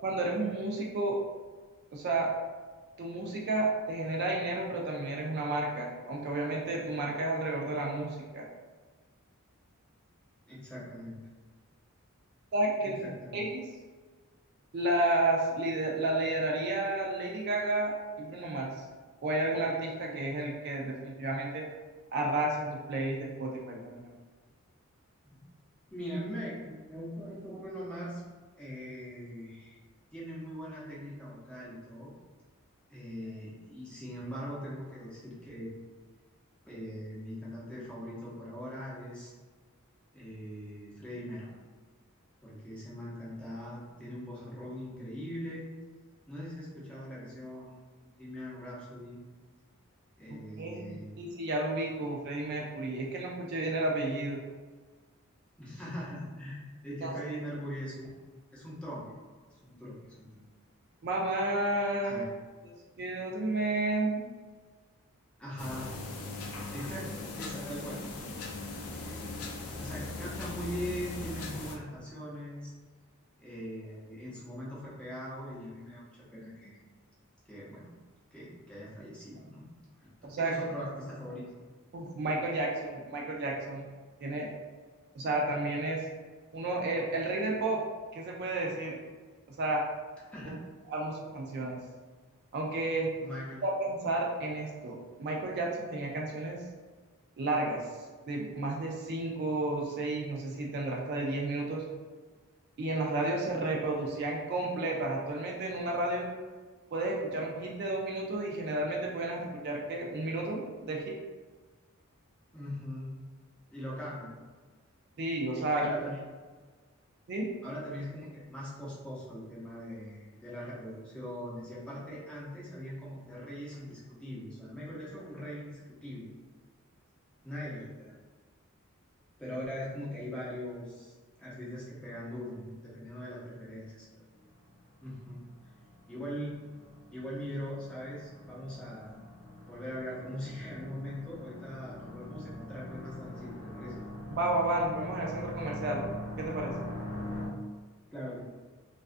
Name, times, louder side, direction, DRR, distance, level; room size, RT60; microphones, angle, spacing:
voice 1, 0.0-1.2 1.9-2.3 3.0-8.4 12.5-13.0 13.3-13.6 14.7-18.7 19.2-21.6 22.1-24.1 50.3-54.4 57.0-57.1 61.0-62.3 63.0-64.3 66.7-66.9 80.2-80.5 81.9-83.9 84.2-84.5 85.1-86.0 86.5-87.8 88.1-89.0 89.5-89.8 90.4-90.5 90.9-91.8 92.5-93.1 93.6-96.6 97.4-97.8 98.3-101.8 102.8-106.3 106.9-111.2 115.2-115.9 117.3-117.5 144.3-146.1 146.4-146.7, right 2 dB, 45° right, -1 dB, 0.3 m, -32 dB
voice 2, 10.5-11.2 12.8-13.5 25.2-25.4 25.9-28.2 28.6-29.8 30.1-32.1 32.9-35.7 36.6-39.3 40.1-41.6 42.4-45.7 46.3-47.8 48.2-49.2 50.2-51.2 55.6-58.1 58.5-59.1 59.5-60.4 62.0-62.3 65.4-65.9 66.7-68.0 68.9-72.7 73.4-76.8 77.5-77.9 78.3-79.7 80.0-81.5 90.3-90.5 93.2-93.6 112.5-113.1 113.7-114.5 115.5-116.2 117.6-126.3 127.4-128.1 129.4-131.1 131.4-134.1 135.0-135.4 136.1-136.6 137.1-139.2 139.7-144.0 148.1-148.4, equal, 5° left, -7 dB, 0.6 m, -41 dB
Room Tone With Ticking Clock, 65.6-71.8, left 3 dB, 75° left, 0.4 m, -39 dB
sound 1, 134.3-147.5, left 1 dB, 35° left, 0.8 m, -43 dB
2.3 x 2.3 x 2.4 m, 1.4 s
head